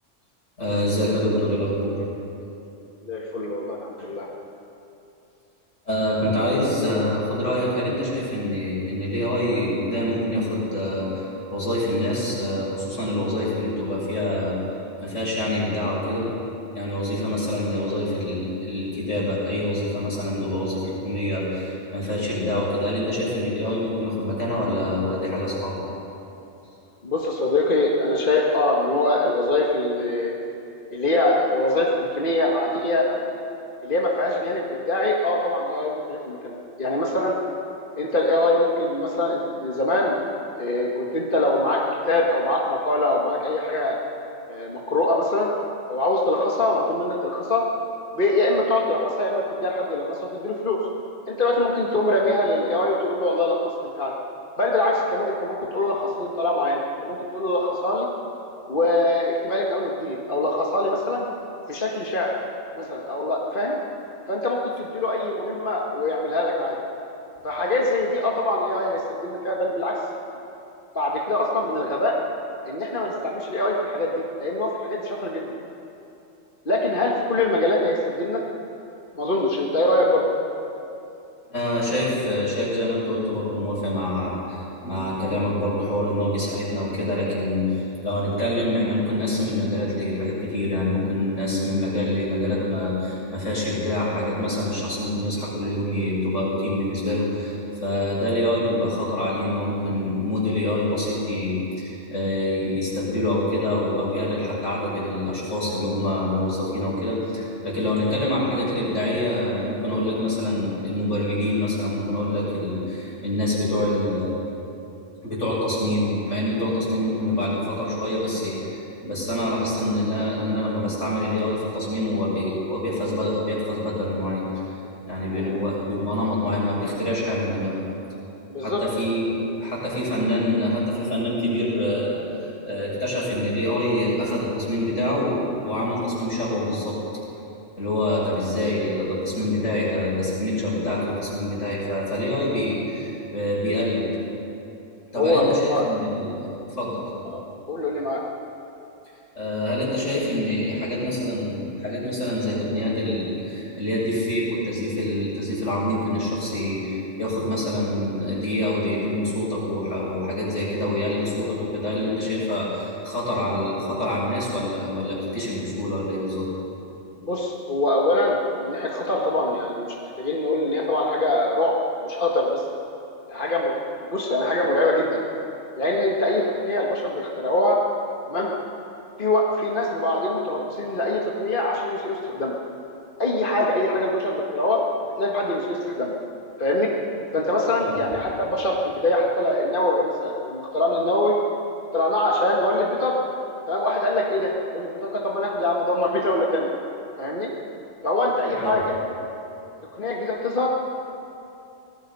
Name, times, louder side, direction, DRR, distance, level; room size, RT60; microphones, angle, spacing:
voice 1, 0.6-2.0 4.0-4.1 5.9-14.6 15.0-16.3 16.7-25.8 81.5-114.3 115.2-124.6 125.1-127.8 128.6-137.0 137.8-144.1 145.1-147.2 149.4-166.5 187.8-188.0 198.6-198.8, left 1 dB, 75° left, -6 dB, 7.3 m, -26 dB
voice 2, 3.0-4.3 27.0-30.3 30.9-33.4 33.8-37.4 38.0-40.2 40.6-41.8 42.1-44.0 44.5-45.5 45.9-47.6 48.1-50.8 51.3-54.1 54.6-58.1 58.7-61.3 61.7-62.3 62.8-63.8 64.3-66.8 67.4-70.0 71.0-72.1 72.7-75.5 76.7-78.4 79.2-80.3 125.4-125.5 128.5-128.8 145.1-145.9 147.3-147.4 147.7-148.2 167.2-171.7 172.0-172.6 173.3-173.8 174.0-175.2 175.8-177.8 178.3-178.5 179.2-182.6 183.2-184.8 185.2-186.1 186.6-186.9 187.3-191.3 191.9-193.1 193.7-196.7 197.2-197.5 198.0-199.0 200.0-200.7, left 2 dB, 40° left, -2 dB, 1.9 m, -23 dB
25.0 x 18.5 x 5.5 m, 2.8 s
omnidirectional pair, 1.3 m